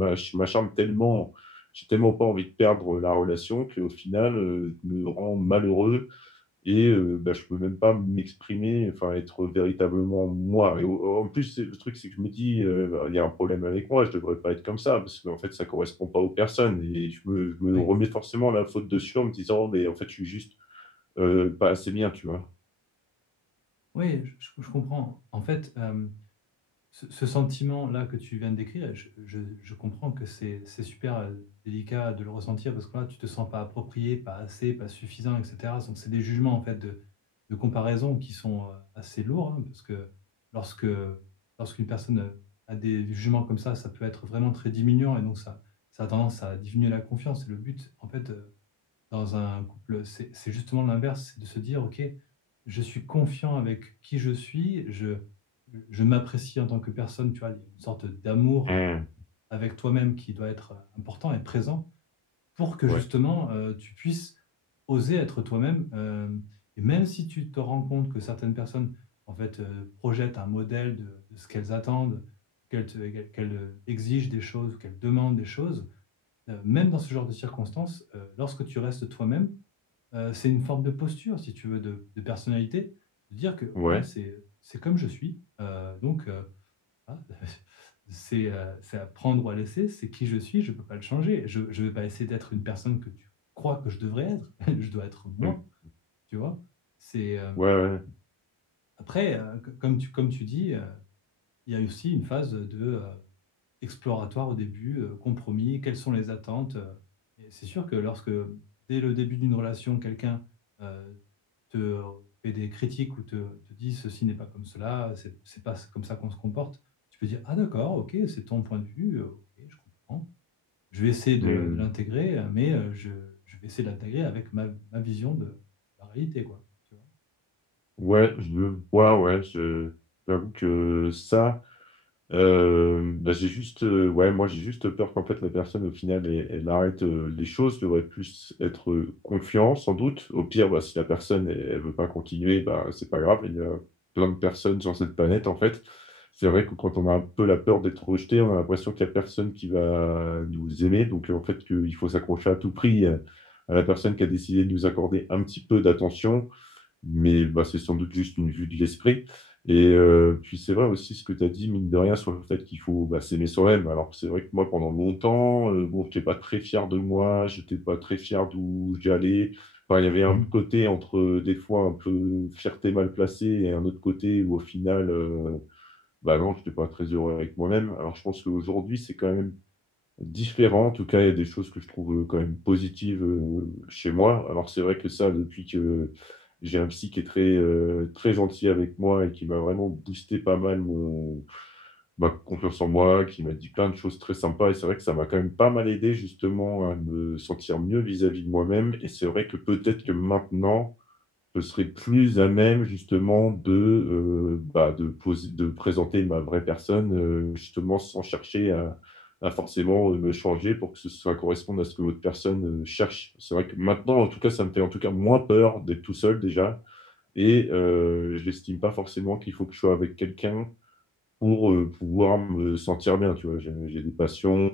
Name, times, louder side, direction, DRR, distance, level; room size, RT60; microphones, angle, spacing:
voice 1, 0.0-6.4 6.6-20.4 20.7-22.4 58.7-59.0 62.9-63.0 83.8-84.1 95.4-95.5 97.6-98.0 121.4-121.8 128.0-129.9 130.3-132.0 132.3-143.8 144.2-176.0 176.2-179.5 180.2-200.9 201.5-220.7 221.4-224.7, left 2 dB, 10° left, 6 dB, 0.5 m, -25 dB
voice 2, 23.9-26.1 26.9-36.9 37.5-40.1 40.5-41.2 41.6-42.4 42.7-45.6 46.0-48.5 49.1-52.1 52.7-55.2 55.7-58.7 59.5-61.8 62.6-64.3 64.9-66.4 66.8-68.9 69.3-72.2 72.7-75.8 76.5-79.5 80.1-82.9 83.3-84.4 84.6-85.3 85.6-86.4 87.1-93.0 93.6-95.6 96.3-96.6 97.0-97.7 99.1-101.0 101.7-103.2 103.8-107.0 107.4-108.6 108.9-110.4 110.8-111.2 111.7-116.7 117.2-119.7 120.1-120.2 120.9-125.6 126.0-126.6 170.3-170.5 200.0-200.1, left 9 dB, 85° left, 4 dB, 1.1 m, -29 dB
7.4 x 3.7 x 4.3 m, 0.25 s
wide cardioid pair, 105°, 49 cm